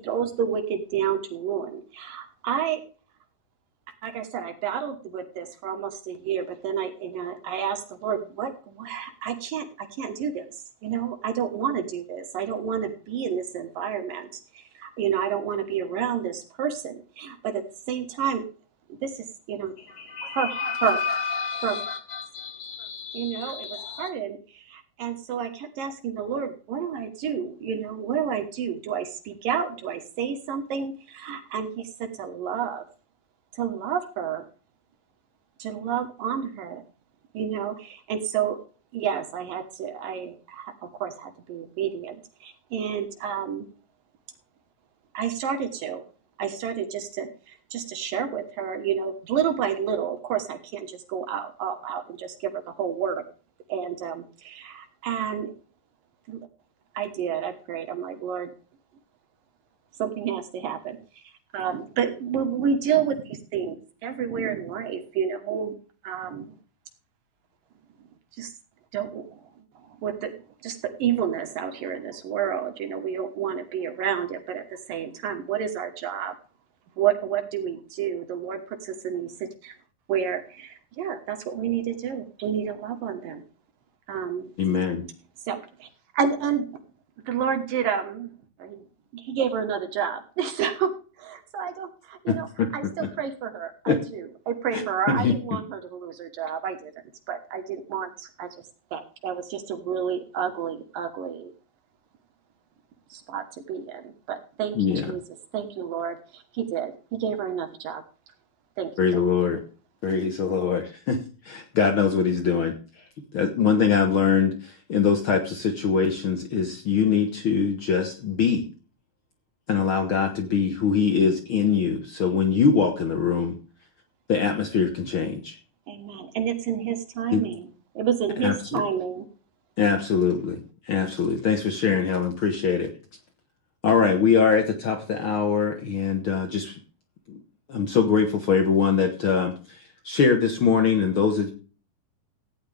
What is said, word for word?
throws the wicked down to ruin. I, like I said, I battled with this for almost a year, but then I, you know, I asked the Lord, what, what, I can't, I can't do this. You know, I don't want to do this. I don't want to be in this environment. You know, I don't want to be around this person. But at the same time, this is, you know, her, her, her, you know, it was hardened. And so I kept asking the Lord, what do I do? You know, what do I do? Do I speak out? Do I say something? And he said to love, to love her, to love on her, you know. And so, yes, I had to, I, of course, had to be obedient. And um, I started to, I started just to, just to share with her, you know, little by little. Of course, I can't just go out, out, out and just give her the whole word. And, um, And I did. I prayed. I'm like, Lord, something has to happen. Um, but when we deal with these things everywhere in life, you know, um, just don't, with the, just the evilness out here in this world, you know, we don't want to be around it. But at the same time, what is our job? What, what do we do? The Lord puts us in these situations where, yeah, that's what we need to do. We need to love on them. Um, Amen. So, and and the Lord did. Um, He gave her another job. So, so I don't. You know, I still pray for her. I do. I pray for her. I didn't want her to lose her job. I didn't. But I didn't want. I just that that was just a really ugly, ugly spot to be in. But thank you, yeah. Jesus. Thank you, Lord. He did. He gave her another job. Thank you. Praise the Lord. Praise the Lord. God knows what He's doing. That one thing I've learned in those types of situations is you need to just be and allow God to be who He is in you. So when you walk in the room, the atmosphere can change. Amen. And it's in His timing. It was in His Absolutely. timing. Absolutely. Absolutely. Thanks for sharing, Helen. Appreciate it. All right. We are at the top of the hour, and uh, just I'm so grateful for everyone that uh, shared this morning, and those that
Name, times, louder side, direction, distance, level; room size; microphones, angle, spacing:
voice 1, 0.0-2.8 4.0-10.5 10.8-18.4 18.9-19.7 20.2-21.0 21.6-21.8 23.1-32.9 33.5-34.5 35.6-36.8 37.3-38.6 38.9-43.7 45.1-46.0 46.4-53.2 53.7-55.5 56.3-56.4 56.9-58.5 60.0-61.0 61.2-65.7 66.0-66.5 68.4-68.5 68.9-69.5 69.8-70.4 70.6-76.3 77.0-79.7 80.1-83.4 84.1-84.5 85.4-85.9 86.1-86.7 87.2-88.3 88.6-88.8 89.1-92.5 92.7-96.9 97.3-98.5 98.9-101.5 103.1-105.2 105.5-108.0 108.8-109.2 125.9-127.7 128.0-129.3, right 8 dB, 65° right, 2.9 m, -30 dB
voice 2, 19.8-24.1, left 5 dB, 45° left, 3.4 m, -32 dB
voice 3, 84.6-85.1 92.3-93.1 93.9-94.0 94.7-95.3 104.7-105.1 109.0-109.6 110.0-111.2 111.4-112.7 113.3-118.6 119.7-123.6 124.3-125.6 127.3-127.4 128.4-128.5 129.8-132.9 133.8-136.8 137.3-137.4 137.7-141.5, left 6 dB, 90° left, 1.1 m, -23 dB
16.0 x 10.0 x 3.5 m
omnidirectional pair, 4.5 m